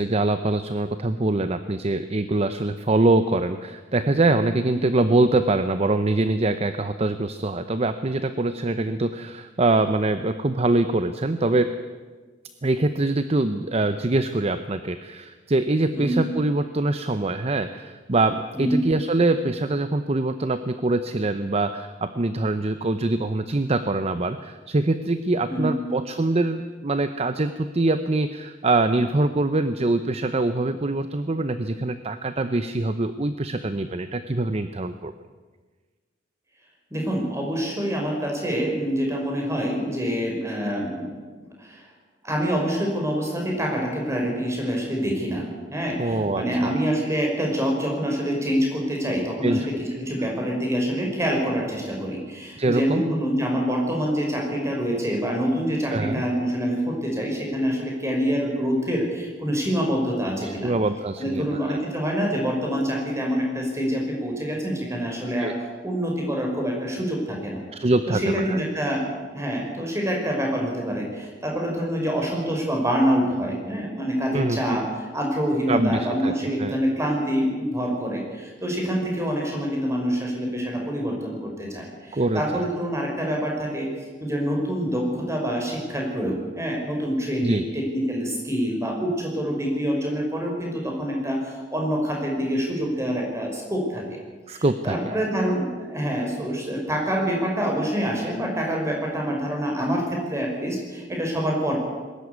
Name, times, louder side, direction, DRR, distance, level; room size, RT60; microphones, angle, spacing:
voice 1, 0.0-11.7 12.6-35.1 46.0-46.8 49.4-49.6 52.6-53.0 55.9-56.2 60.4-61.8 65.4-65.6 67.7-68.6 74.3-74.8 75.7-76.3 76.6-76.8 82.1-82.6 87.4-87.6 94.5-95.1, right 2 dB, 35° right, 10 dB, 0.7 m, -24 dB
voice 2, 36.9-41.1 41.6-41.8 42.2-45.5 45.7-60.7 61.2-65.5 65.8-67.6 68.1-83.9 84.2-94.2 94.5-101.8, equal, 15° right, 0 dB, 5.8 m, -26 dB
22.0 x 13.5 x 9.6 m, 1.4 s
head